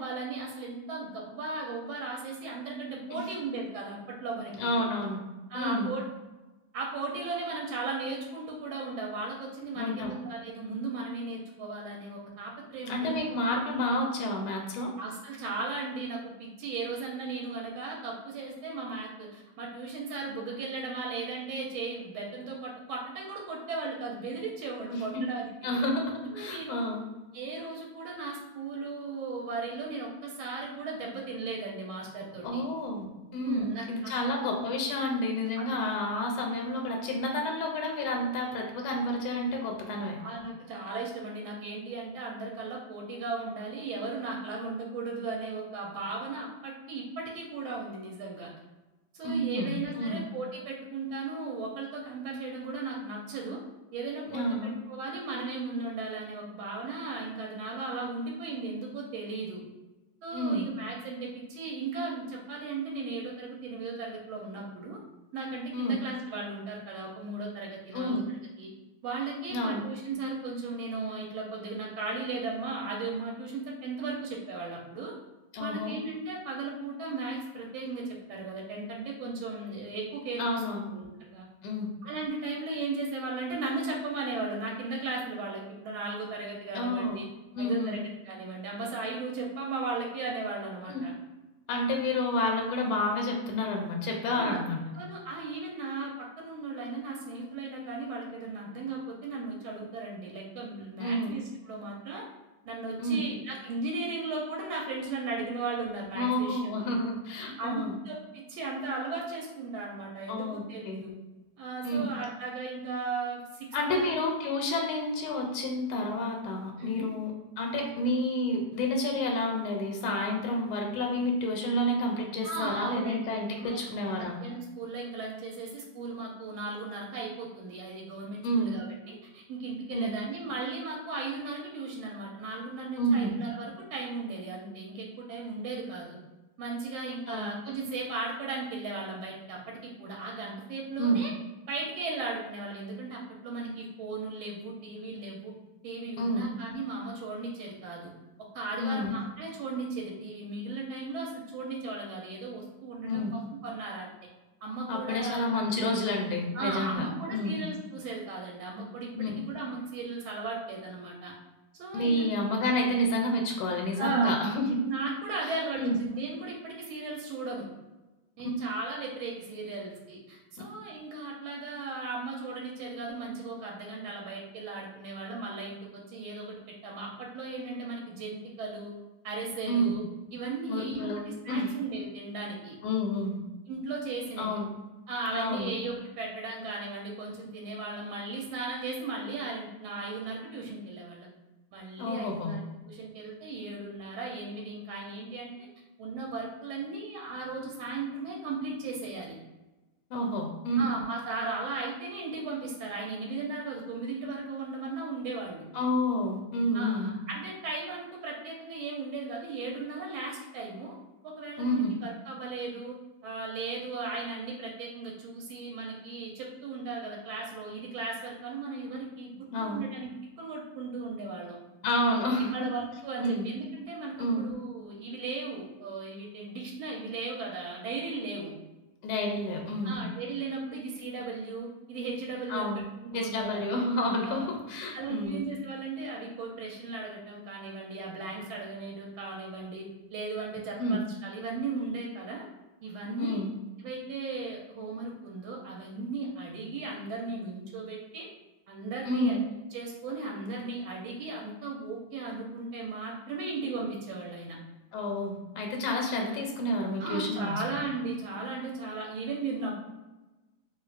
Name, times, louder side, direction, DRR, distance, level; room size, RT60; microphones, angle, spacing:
voice 1, 0.0-4.7 5.5-6.0 6.7-13.2 15.0-25.7 26.3-26.9 27.3-32.6 33.4-34.4 35.6-35.7 40.2-48.5 49.1-53.6 53.9-54.6 54.9-59.6 60.2-65.0 65.3-68.2 68.6-68.7 69.0-75.1 75.6-78.0 78.3-80.6 80.9-81.4 82.0-87.2 87.6-91.1 94.3-94.6 94.9-96.1 96.4-102.2 102.6-106.8 107.6-111.1 111.6-114.1 116.8-117.1 122.4-123.2 123.6-123.8 124.1-136.2 136.6-141.3 141.7-145.5 145.8-148.1 148.5-154.1 154.6-155.4 156.5-161.3 161.8-162.3 164.0-164.4 164.9-167.7 168.4-176.5 176.8-178.9 179.2-180.0 180.3-182.8 183.7-184.6 185.1-191.3 191.7-195.7 196.0-199.4 200.8-205.7 206.7-210.9 211.2-212.9 213.2-220.1 220.4-221.6 222.4-228.5 229.8-233.7 234.2-234.5 234.9-239.8 240.1-242.5 242.8-243.4 243.8-248.3 248.7-249.4 249.7-254.6 257.0-259.7, right 3 dB, 90° right, -1 dB, 1.4 m, -36 dB
voice 2, 4.6-5.2 5.5-5.9 9.8-10.1 12.9-14.9 24.9-25.2 25.6-27.0 32.4-40.2 49.2-50.2 54.3-54.7 60.3-60.7 65.7-66.0 67.9-68.2 69.5-69.8 75.5-76.0 80.4-80.9 81.6-81.9 86.7-87.2 87.5-88.0 90.9-91.0 91.7-94.8 101.0-101.3 103.0-103.2 106.1-108.0 110.3-111.0 111.8-112.0 113.7-124.4 128.4-128.8 129.9-130.2 133.0-133.3 137.3-137.5 141.0-141.2 146.2-146.5 148.8-149.1 153.0-153.3 154.9-157.6 159.2-159.3 161.9-164.8 165.4-166.0 179.7-180.0 180.7-181.2 181.5-181.7 182.8-183.4 184.4-184.7 185.3-185.7 192.0-192.5 200.1-200.8 205.7-207.1 211.6-212.0 219.5-219.8 221.8-222.5 223.2-223.5 224.2-224.4 229.0-230.0 232.5-232.8 233.1-235.4 240.8-241.0 243.2-243.5 249.0-249.4 254.9-257.6, left 1 dB, 85° left, 1 dB, 1.4 m, -30 dB
3.2 x 2.9 x 2.4 m, 1.1 s
omnidirectional pair, 2.2 m